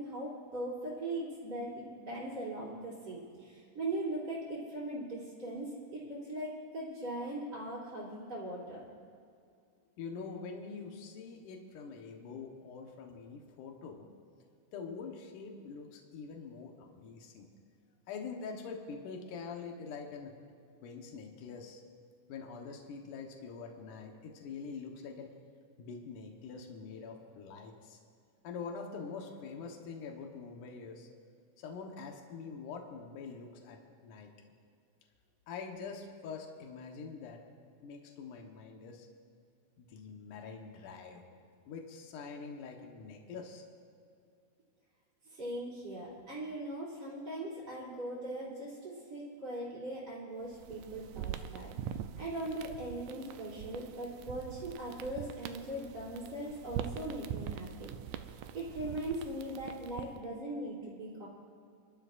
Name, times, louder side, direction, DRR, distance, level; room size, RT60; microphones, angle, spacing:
voice 1, 0.0-8.8 45.3-51.7 52.2-57.9 58.5-61.3, right 1 dB, 30° right, -11 dB, 3.6 m, -40 dB
voice 2, 10.0-14.1 14.7-17.5 18.1-20.3 20.8-21.8 22.3-25.3 25.8-28.0 28.4-31.1 31.6-34.3 35.5-37.4 37.8-39.1 39.8-41.2 41.7-43.7, left 5 dB, 75° left, 2 dB, 2.7 m, -45 dB
sound 1, 50.4-60.2, right 10 dB, 90° right, 2.2 m, -43 dB
29.0 x 12.5 x 2.5 m, 2.4 s
omnidirectional pair, 3.7 m